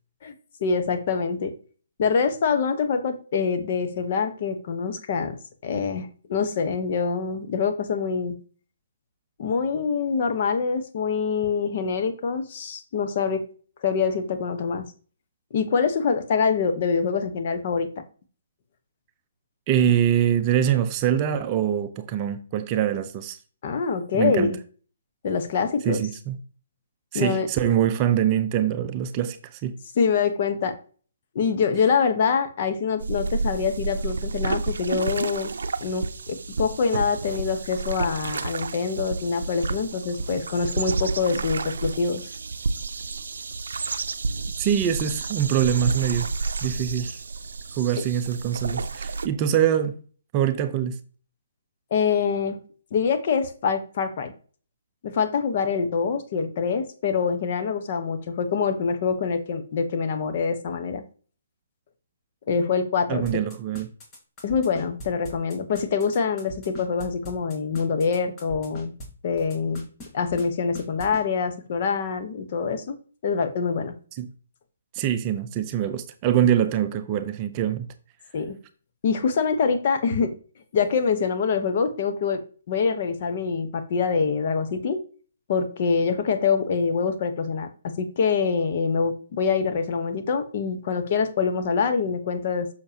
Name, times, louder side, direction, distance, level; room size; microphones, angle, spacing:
voice 1, 0.6-1.5 2.0-5.4 5.6-8.4 9.4-13.4 13.8-14.9 15.5-17.9 23.6-24.6 25.2-26.0 27.1-27.5 30.0-30.8 31.3-35.5 35.8-42.2 51.9-52.6 52.9-54.3 55.0-61.0 62.5-63.4 64.4-68.9 69.2-69.8 70.1-73.0 73.2-73.9 78.3-78.6 79.0-80.3 80.7-82.4 82.7-85.0 85.5-92.7, left 5 dB, 45° left, 1.1 m, -25 dB
voice 2, 19.7-23.4 24.1-24.6 25.9-26.4 27.1-29.8 44.6-46.3 46.6-47.2 47.8-50.0 50.3-51.0 63.1-63.9 74.2-74.3 74.9-77.9, right 10 dB, 25° right, 0.6 m, -24 dB
sound 1, 33.0-49.3, right 4 dB, 80° right, 0.5 m, -30 dB
sound 2, 63.3-69.1 69.4-70.1 70.4-70.5 70.7-71.2, right 1 dB, 20° left, 1.8 m, -40 dB
7.0 x 6.5 x 2.9 m
hypercardioid pair, 155°, 0 cm